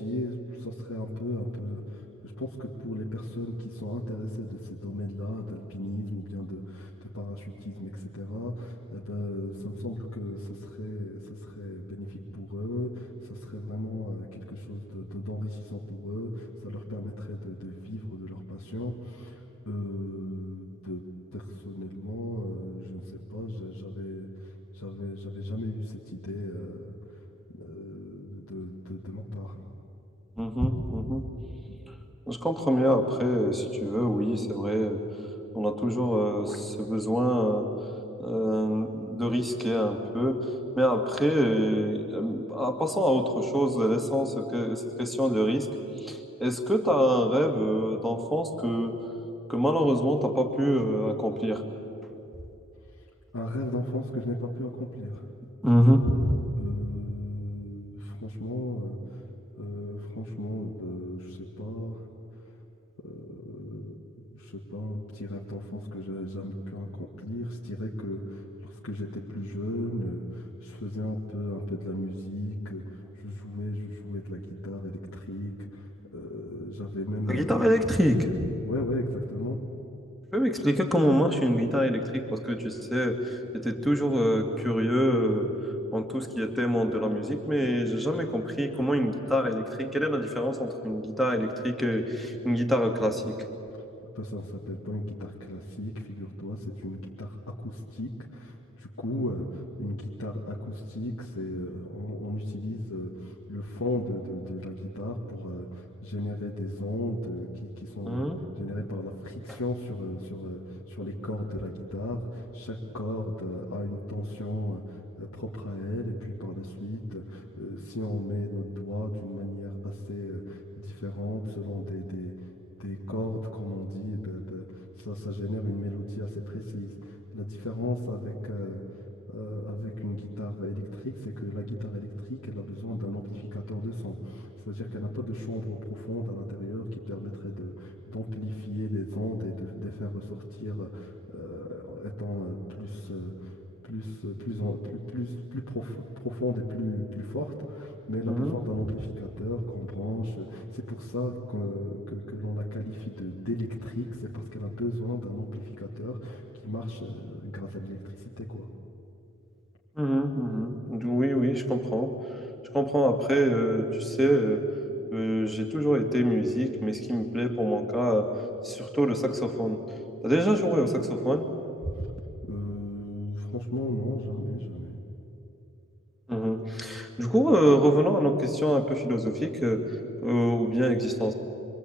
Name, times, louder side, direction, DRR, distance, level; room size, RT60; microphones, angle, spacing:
voice 1, 0.0-21.0 21.3-26.9 27.5-29.7 31.7-31.8 53.3-55.3 56.6-59.2 59.6-62.1 63.0-64.0 64.3-77.7 78.6-79.6 94.0-108.3 108.6-122.5 122.8-128.8 129.3-143.6 143.8-158.7 172.5-175.0, left 1 dB, 70° left, -3 dB, 2.1 m, -35 dB
voice 2, 30.4-31.2 32.3-35.0 35.5-37.7 38.2-40.5 40.8-45.7 46.0-49.0 49.5-51.6 55.6-56.4 77.3-78.3 80.3-85.5 85.9-93.4 108.0-108.4 148.3-148.5 160.0-162.1 162.7-164.6 165.1-168.3 168.6-169.8 170.2-171.5 171.8-171.9 176.3-179.8 180.2-181.3, equal, ahead, 2 dB, 2.2 m, -25 dB
26.5 x 23.5 x 8.7 m, 2.8 s
head